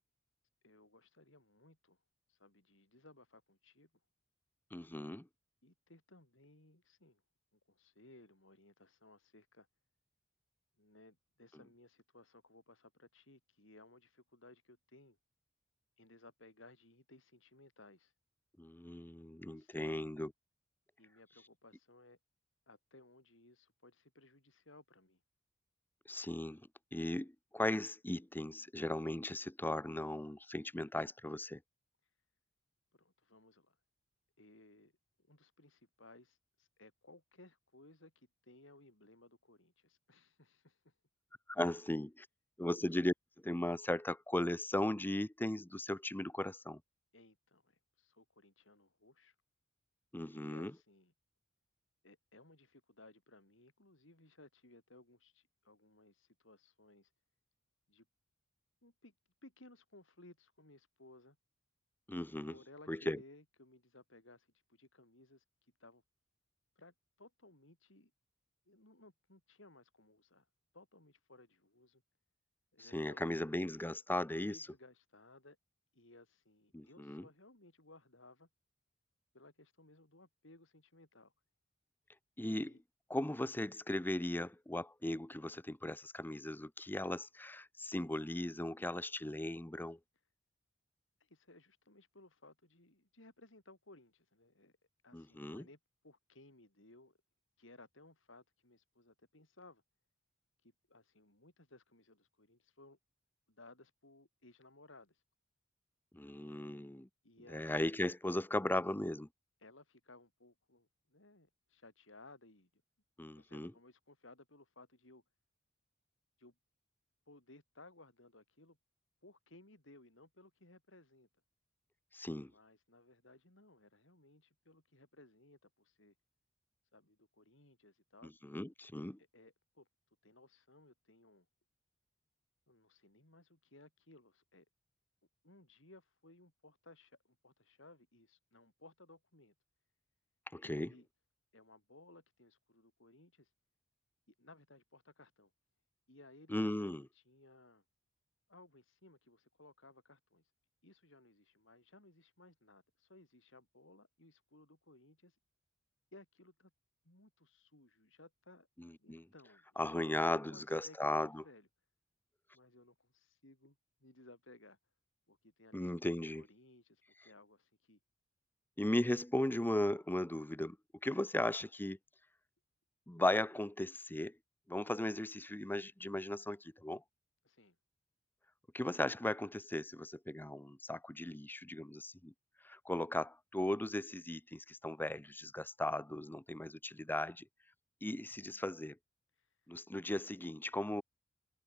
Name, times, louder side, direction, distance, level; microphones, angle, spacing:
voice 1, 0.6-2.0 2.3-3.9 5.6-7.2 7.5-9.7 10.8-15.2 16.0-18.1 19.5-20.0 21.0-22.2 22.7-25.2 27.2-27.3 32.9-33.8 34.4-34.9 35.2-40.9 42.7-43.0 47.1-49.4 50.3-51.1 52.0-57.1 57.9-58.1 58.8-59.1 59.4-61.4 62.5-66.0 66.8-68.1 68.7-70.5 70.7-72.0 72.7-73.4 74.3-75.6 75.9-78.5 79.3-81.3 82.6-82.8 91.2-94.7 95.0-95.8 96.0-97.2 97.6-99.8 100.6-103.0 103.5-105.2 107.2-107.9 109.6-112.7 113.3-115.2 116.4-116.5 117.3-118.8 119.2-121.3 122.4-126.1 126.9-128.3 129.2-129.9 130.2-131.5 132.7-134.7 135.4-139.5 140.6-141.1 141.5-143.5 144.3-145.5 146.1-147.8 148.5-150.5 150.8-155.4 156.1-156.7 157.0-158.7 159.0-160.1 160.5-161.7 162.5-164.8 165.3-165.9 166.3-168.0 177.4-177.8 189.4-189.9, left 2 dB, 80° left, 5.4 m, -61 dB
voice 2, 4.7-5.3 18.6-20.3 26.1-26.6 26.9-31.6 41.5-42.3 42.6-43.1 43.4-46.8 50.1-50.7 62.1-62.5 62.9-63.2 72.8-74.7 76.7-77.2 82.4-82.7 83.1-90.0 95.1-95.7 106.1-107.1 107.5-109.3 113.2-113.7 122.1-122.5 128.4-129.2 140.5-140.9 146.5-147.1 158.8-159.3 159.8-161.4 165.7-166.4 168.8-170.8 171.0-172.0 173.1-174.4 174.7-177.0 178.7-182.3 182.6-187.5 188.0-189.0 189.7-191.0, left 1 dB, 10° left, 0.8 m, -37 dB
head